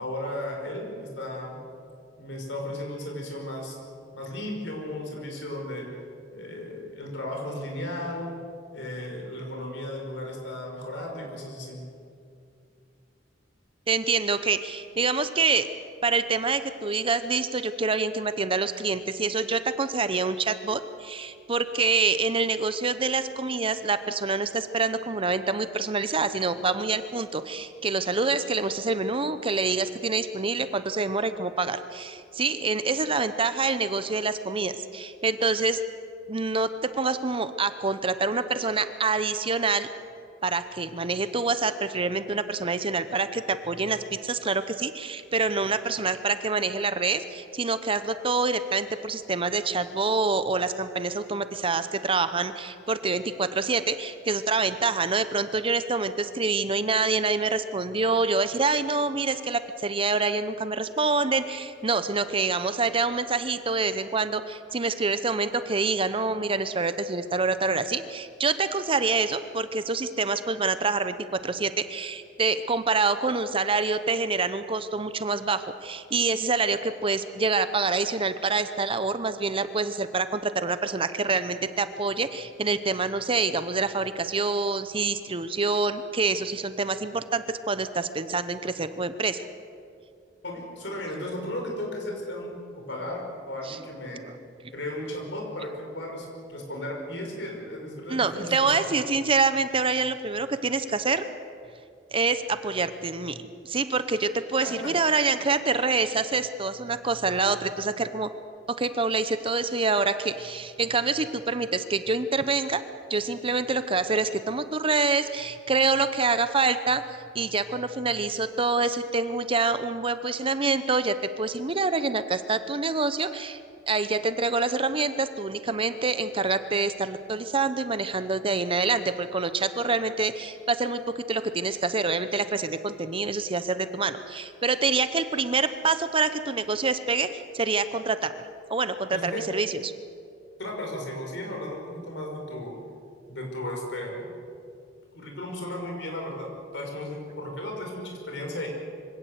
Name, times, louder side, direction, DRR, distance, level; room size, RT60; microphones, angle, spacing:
voice 1, 0.0-1.6 2.2-3.8 4.1-5.9 6.3-8.3 8.7-11.8 90.4-94.2 94.7-98.9 104.6-104.9 139.1-139.4 140.6-142.7 143.3-144.3 145.1-148.7, left 1 dB, 70° left, 1 dB, 5.3 m, -35 dB
voice 2, 13.9-15.7 16.0-35.8 36.3-36.7 37.0-39.9 40.4-89.5 93.6-93.8 98.1-101.3 102.1-108.3 108.8-112.8 113.1-117.0 117.3-123.6 123.9-138.3 138.7-139.9, right 4 dB, 30° right, 12 dB, 0.8 m, -26 dB
24.5 x 17.0 x 8.1 m, 2.4 s
head